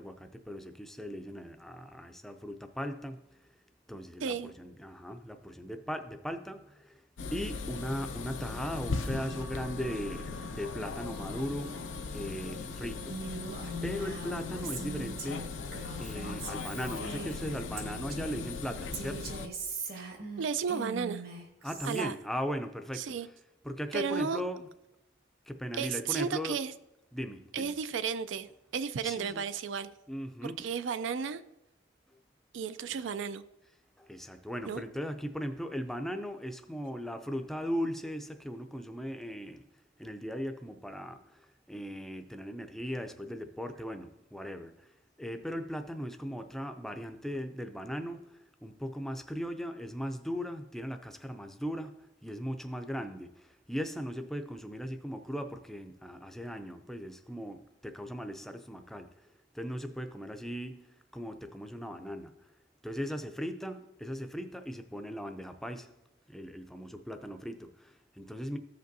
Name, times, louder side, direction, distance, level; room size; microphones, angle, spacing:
voice 1, 0.0-3.2 3.9-6.6 7.3-11.8 12.1-13.2 13.8-15.5 16.0-19.4 21.6-23.3 23.6-24.7 25.5-26.6 27.1-27.7 29.0-29.4 30.1-30.7 32.9-33.0 34.0-39.6 40.0-41.2 41.7-44.7 45.2-51.9 52.2-53.3 53.7-59.1 59.5-60.8 61.1-62.3 62.8-65.9 66.3-68.6, equal, ahead, 0.4 m, -38 dB
voice 2, 4.2-4.5 20.4-21.2 21.8-22.1 22.9-23.3 23.9-24.4 25.8-26.7 27.5-29.9 30.4-31.4 32.5-33.4 34.7-34.8, right 6 dB, 80° right, 0.4 m, -33 dB
sound 1, 7.2-19.5, left 4 dB, 85° left, 0.6 m, -39 dB
Female speech woman speaking, 13.1-18.5 18.9-22.0, right 3 dB, 55° right, 1.2 m, -41 dB
14.5 x 5.1 x 2.7 m
head